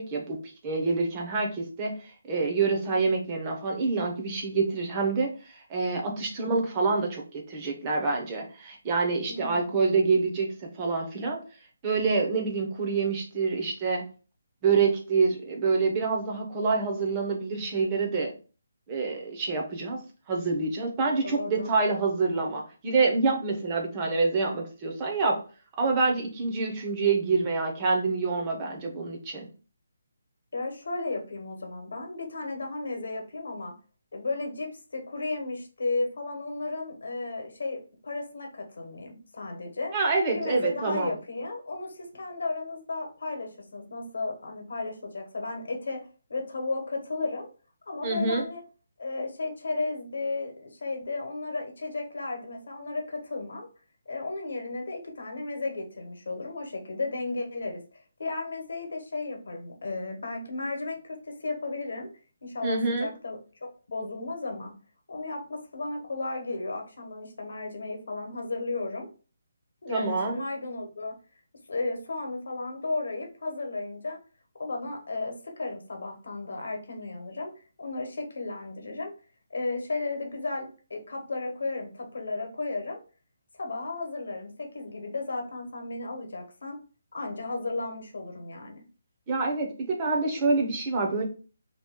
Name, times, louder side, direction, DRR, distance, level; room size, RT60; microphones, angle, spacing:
voice 1, 0.0-11.4 11.8-14.0 14.6-18.3 18.9-20.0 20.3-25.4 25.8-29.5 39.9-41.1 48.0-48.4 62.6-63.1 69.9-70.4 89.3-91.2, right 4 dB, 15° right, 0 dB, 0.6 m, -27 dB
voice 2, 9.3-9.8 21.1-21.7 30.5-33.7 34.1-39.9 40.3-47.5 47.9-48.6 49.0-53.7 54.1-62.1 62.4-63.4 63.9-64.7 65.1-69.1 69.8-71.2 71.7-74.2 74.6-77.5 77.8-79.1 79.5-83.0 83.6-86.8 87.1-88.8, left 3 dB, 60° left, 3 dB, 1.0 m, -34 dB
2.8 x 2.8 x 3.6 m, 0.36 s
hypercardioid pair, 175°, 0 cm